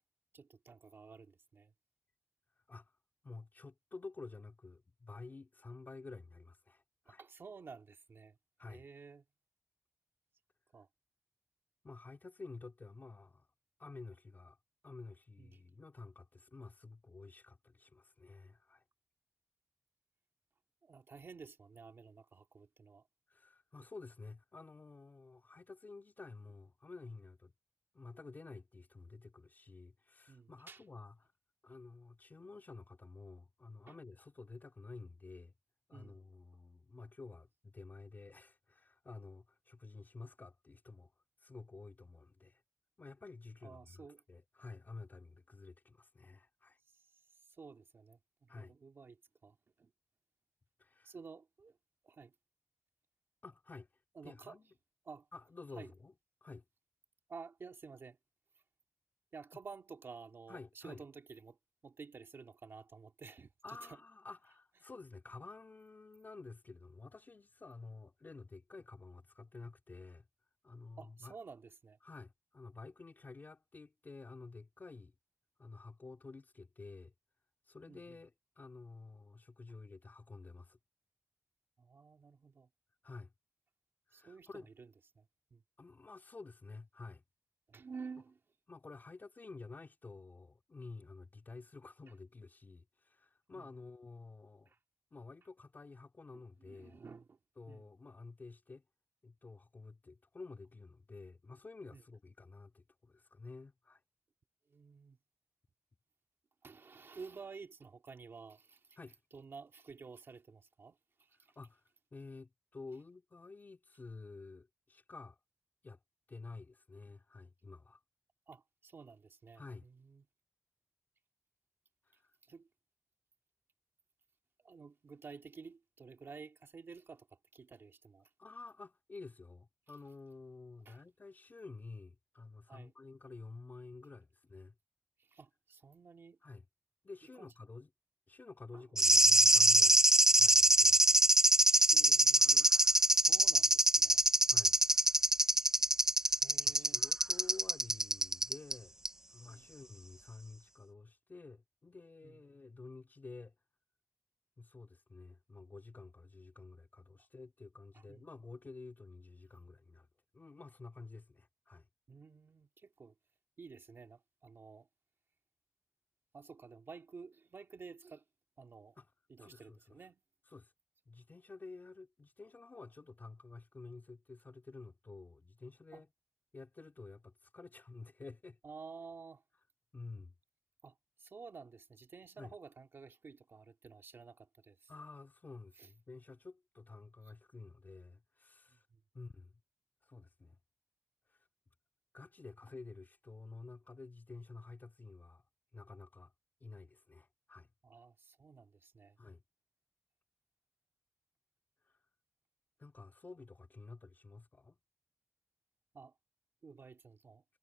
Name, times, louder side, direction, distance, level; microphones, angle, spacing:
voice 1, 0.3-1.7 7.1-8.4 8.7-9.2 10.7-10.9 15.4-15.6 20.8-23.0 30.3-30.8 33.9-34.0 35.9-36.2 43.6-44.2 46.9-47.0 47.6-49.2 49.4-49.9 51.0-51.8 52.0-52.3 54.1-54.6 55.1-55.3 55.8-55.9 57.3-58.2 59.3-61.6 61.8-64.0 71.0-72.0 77.9-78.2 81.8-82.7 84.1-84.9 85.2-85.3 85.5-85.6 87.7-88.4 93.6-93.7 94.7-94.8 96.3-97.4 97.7-97.8 101.9-102.0 104.7-105.2 106.6-109.0 109.3-111.6 118.5-120.3 122.4-122.7 124.6-127.3 127.5-128.3 130.9-131.0 132.7-132.9 135.3-136.4 137.4-137.5 138.7-138.8 141.6-142.7 143.1-144.2 146.4-147.0 149.5-149.6 152.2-152.4 157.9-158.2 162.1-163.1 163.6-164.9 166.3-168.2 168.6-169.0 169.3-170.2 175.9-176.0 178.6-179.4 180.8-184.9 185.8-185.9 188.7-189.0 197.8-199.2 205.9-206.1 206.6-207.4, right 5 dB, 70° right, 2.3 m, -52 dB
voice 2, 3.2-7.2 8.6-8.9 11.8-13.5 13.8-14.6 14.8-18.8 23.3-27.5 27.9-31.3 31.6-35.5 35.9-41.1 41.4-42.6 43.0-46.8 48.5-48.7 50.8-51.1 53.4-53.9 54.2-54.7 55.3-56.1 56.4-56.6 60.5-61.0 63.6-70.3 70.6-71.4 72.0-75.1 75.6-77.1 77.7-80.8 83.0-83.3 84.1-84.7 85.8-87.2 88.7-94.7 95.1-97.0 97.6-98.8 99.2-104.0 109.0-109.2 111.6-111.8 112.1-115.4 115.8-116.0 116.3-118.0 119.6-119.9 122.0-122.2 128.4-134.7 136.4-136.7 137.0-137.9 138.3-141.2 144.5-144.8 146.3-149.0 149.3-153.5 154.6-160.1 160.3-161.9 169.0-169.1 169.4-170.0 170.5-170.7 171.1-176.1 176.5-178.6 179.9-180.3 182.4-182.5 184.9-188.9 189.1-189.6 190.0-190.6 191.3-191.4 192.1-195.4 195.7-196.3 196.6-197.7 199.2-199.4 201.9-202.0 202.8-204.8, left 3 dB, 50° left, 3.6 m, -51 dB
sound 1, 139.0-148.7 149.1-149.2, right 1 dB, 15° right, 0.3 m, -25 dB
wide cardioid pair, 90°, 4 cm